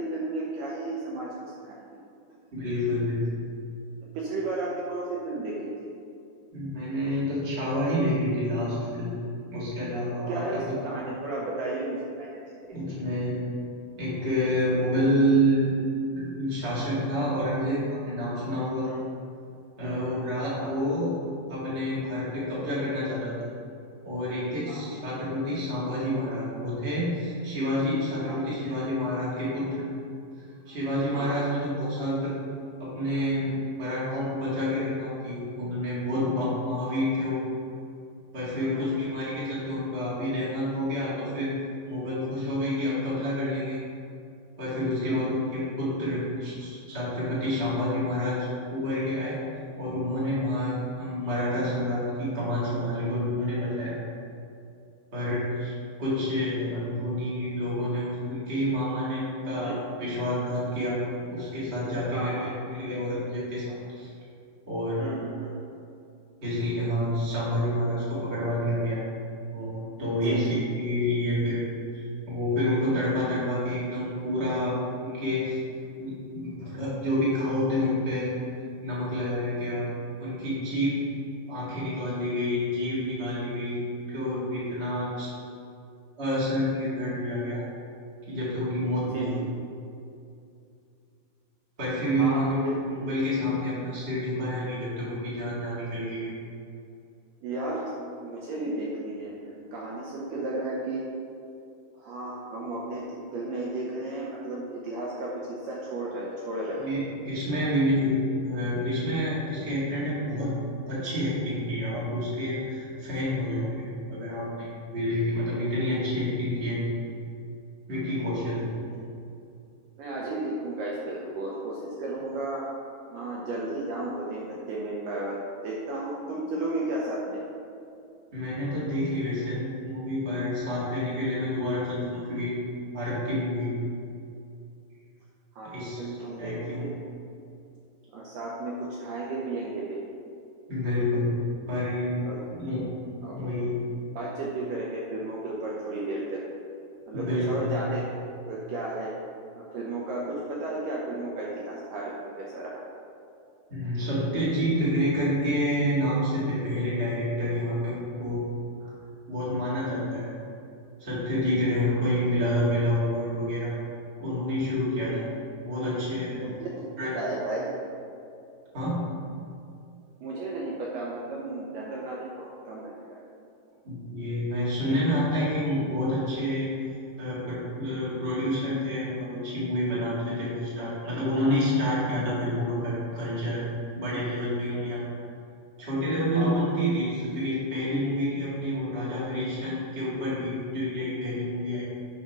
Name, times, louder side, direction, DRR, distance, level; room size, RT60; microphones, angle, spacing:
voice 1, 0.0-1.9 4.1-5.9 10.3-12.3 12.9-13.0 18.8-19.0 19.8-20.2 20.6-20.7 24.7-24.8 28.2-28.4 31.1-31.4 38.6-39.0 45.0-45.4 59.6-59.8 62.1-62.5 65.0-65.5 70.2-70.6 89.1-89.3 92.2-92.7 97.4-97.9 98.2-101.1 102.0-106.9 118.5-118.6 120.0-122.6 123.1-127.4 135.6-136.9 138.1-140.0 142.2-142.4 143.2-143.5 144.2-146.4 147.1-149.1 149.6-152.8 165.0-165.2 166.6-166.9 167.1-167.7 170.2-173.2 184.7-184.8 186.4-186.6, right 2 dB, 75° right, -4 dB, 2.0 m, -33 dB
voice 2, 2.5-3.3 6.5-9.1 9.5-10.7 12.7-13.4 14.0-15.7 16.1-18.9 19.8-21.1 21.5-23.3 24.0-29.9 30.7-32.3 32.8-37.4 38.3-41.5 41.9-43.8 44.6-49.4 49.8-54.0 55.1-61.0 61.3-64.1 64.6-65.0 66.4-69.0 69.5-71.6 71.9-75.6 76.0-78.3 78.8-79.9 80.2-81.0 81.5-83.8 84.1-85.3 86.2-87.6 88.3-89.4 91.8-92.6 93.0-96.3 106.8-110.5 110.9-116.8 117.9-118.7 128.3-132.5 132.9-133.7 135.6-136.9 140.7-141.3 141.7-142.2 142.5-142.8 143.3-143.8 147.1-147.8 153.7-158.4 158.8-158.9 159.3-160.3 161.0-163.7 164.2-165.3 165.6-166.4 167.0-167.1 168.7-169.0 173.8-176.7 177.2-183.7 183.9-185.1 185.8-191.8, left 1 dB, 50° right, -9 dB, 0.7 m, -28 dB
9.8 x 3.7 x 5.4 m, 2.5 s
omnidirectional pair, 4.8 m